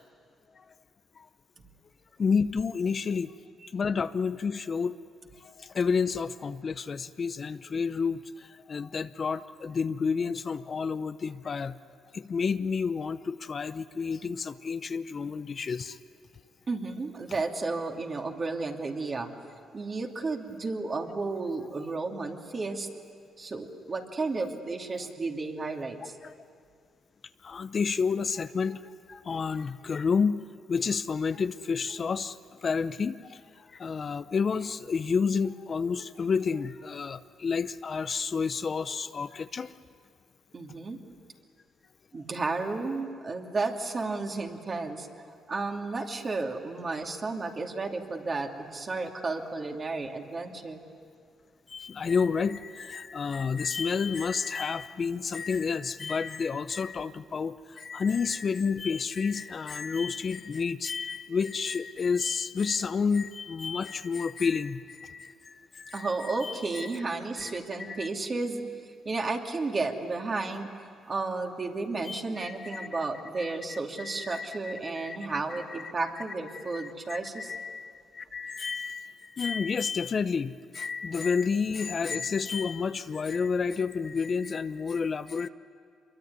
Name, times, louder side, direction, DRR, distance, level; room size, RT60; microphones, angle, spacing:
voice 1, 2.2-3.3 3.7-5.0 5.4-11.8 12.1-16.0 26.2-26.3 27.4-30.4 30.7-33.4 33.7-39.7 51.7-66.9 67.4-67.5 67.8-68.1 72.1-73.0 73.4-75.2 75.5-75.9 76.5-85.5, left 5 dB, 45° left, 11 dB, 0.7 m, -30 dB
voice 2, 16.7-19.3 19.7-22.9 23.4-26.2 40.5-41.0 42.1-45.1 45.5-50.8 65.9-70.7 71.1-77.5, right 3 dB, 35° right, 2 dB, 2.7 m, -33 dB
26.0 x 23.0 x 9.7 m, 2.3 s
cardioid pair, 90°, 0 cm